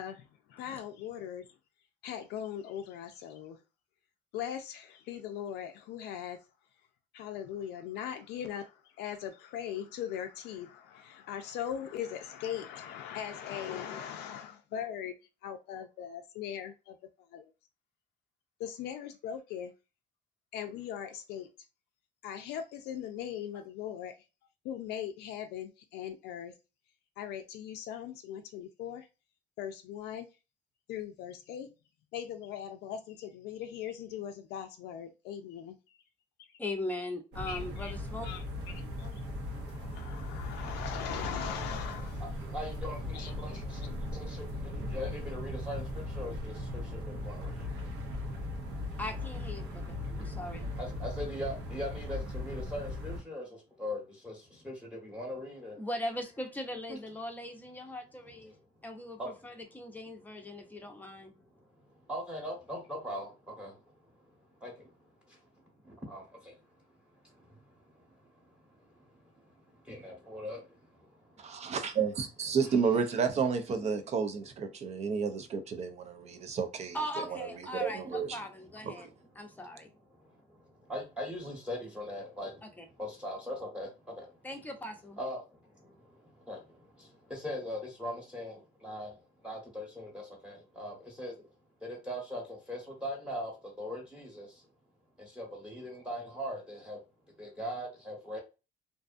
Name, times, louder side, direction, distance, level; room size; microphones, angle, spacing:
voice 1, 0.0-1.5 2.0-3.6 4.3-6.4 7.1-15.1 15.4-17.0 17.3-17.5 18.6-19.7 20.5-21.5 22.2-24.1 24.6-26.5 27.2-29.1 29.6-30.3 30.9-31.7 32.1-35.8 37.5-37.9 38.2-39.1 39.5-42.3 43.1-43.6, left 9 dB, 80° left, 0.4 m, -40 dB
voice 2, 36.6-38.3 49.0-50.7 55.8-58.5 58.8-59.2 59.4-61.3 76.9-79.1 79.4-79.9 82.6-82.8 84.4-85.2, left 1 dB, 10° left, 0.6 m, -39 dB
sound 1, 37.3-53.2, left 1 dB, 75° right, 0.9 m, -38 dB
voice 3, 42.2-47.7 50.1-50.3 50.8-55.8 56.9-57.0 59.2-59.3 60.7-60.9 61.3-61.4 61.8-63.9 64.6-65.0 65.3-65.4 65.8-66.5 67.2-71.8 76.5-76.6 79.4-79.5 80.1-82.7 83.0-84.3 85.2-89.2 89.4-91.4 91.8-94.6 95.2-97.0 97.4-98.4, left 1 dB, 5° right, 1.0 m, -41 dB
voice 4, 71.4-77.0 77.3-77.5 77.7-78.4 79.0-79.1, right 6 dB, 40° right, 0.5 m, -31 dB
2.5 x 2.3 x 2.4 m
cardioid pair, 110°, 17 cm